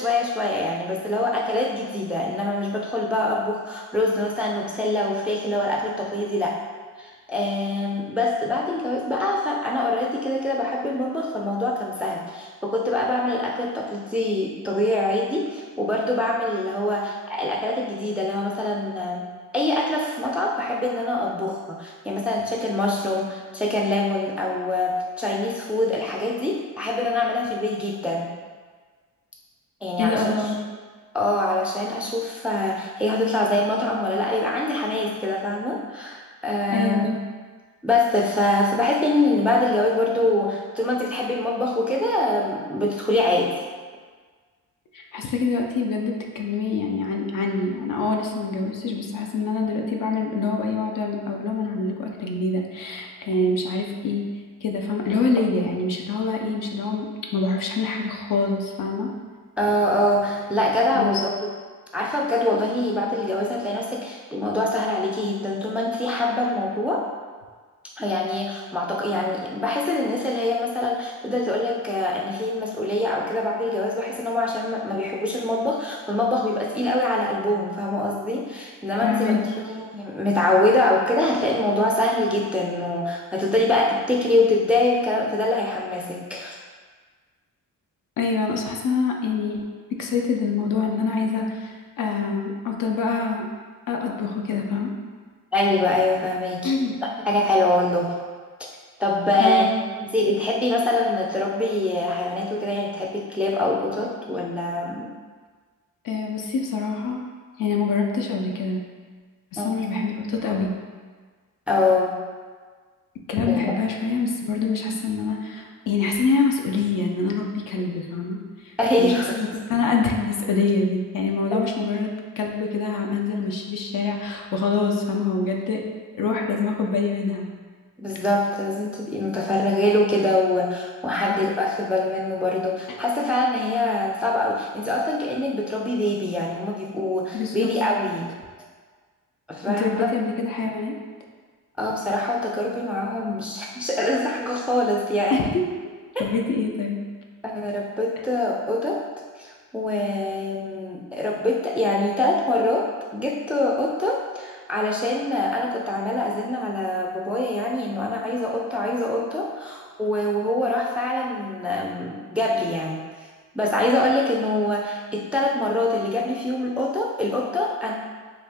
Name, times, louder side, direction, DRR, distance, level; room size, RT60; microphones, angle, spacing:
voice 1, 0.0-6.6 7.0-19.3 19.5-28.3 29.8-30.4 31.1-37.2 37.8-43.5 59.6-61.5 61.9-67.0 68.0-86.6 95.5-96.7 97.3-98.1 99.0-99.7 100.1-105.1 109.6-109.7 111.7-112.2 113.5-113.7 118.8-119.4 121.5-121.6 128.0-138.3 139.5-140.1 141.8-145.4 146.1-146.3 147.4-149.0 149.4-163.0 163.5-167.9, left 2 dB, 5° right, -2 dB, 0.3 m, -24 dB
voice 2, 30.0-30.6 36.7-37.1 44.9-54.2 54.6-57.1 57.3-59.1 60.9-61.2 79.0-79.4 88.2-93.5 93.9-94.9 96.6-96.9 99.4-99.8 106.0-107.2 107.6-108.8 109.5-110.7 113.3-118.7 119.0-125.8 126.2-127.5 131.3-131.4 137.3-137.7 139.7-141.0 145.3-145.6 146.2-147.0, left 4 dB, 65° left, 2 dB, 0.5 m, -25 dB
2.7 x 2.5 x 3.4 m, 1.5 s
cardioid pair, 85°, 35 cm